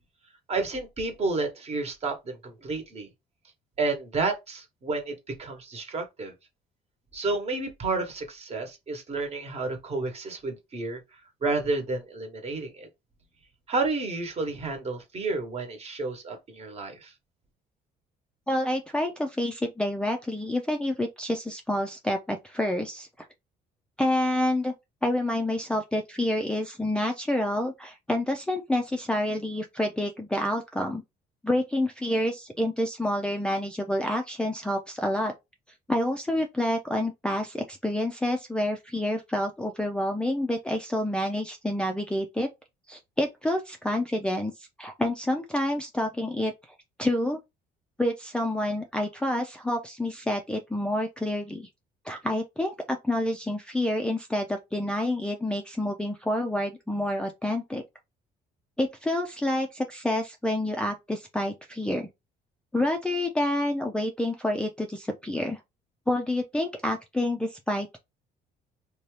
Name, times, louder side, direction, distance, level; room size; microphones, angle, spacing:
voice 1, 0.5-3.1 3.8-6.3 7.1-11.0 11.4-12.9 13.7-17.1, right 3 dB, 40° right, 1.1 m, -31 dB
voice 2, 18.5-23.1 24.0-24.7 25.0-31.0 31.4-35.3 35.9-42.5 42.9-46.5 47.0-47.4 48.0-51.7 52.0-57.8 58.8-62.1 62.7-65.6 66.1-68.0, left 1 dB, 5° left, 0.4 m, -28 dB
2.7 x 2.3 x 3.2 m
cardioid pair, 110°, 17 cm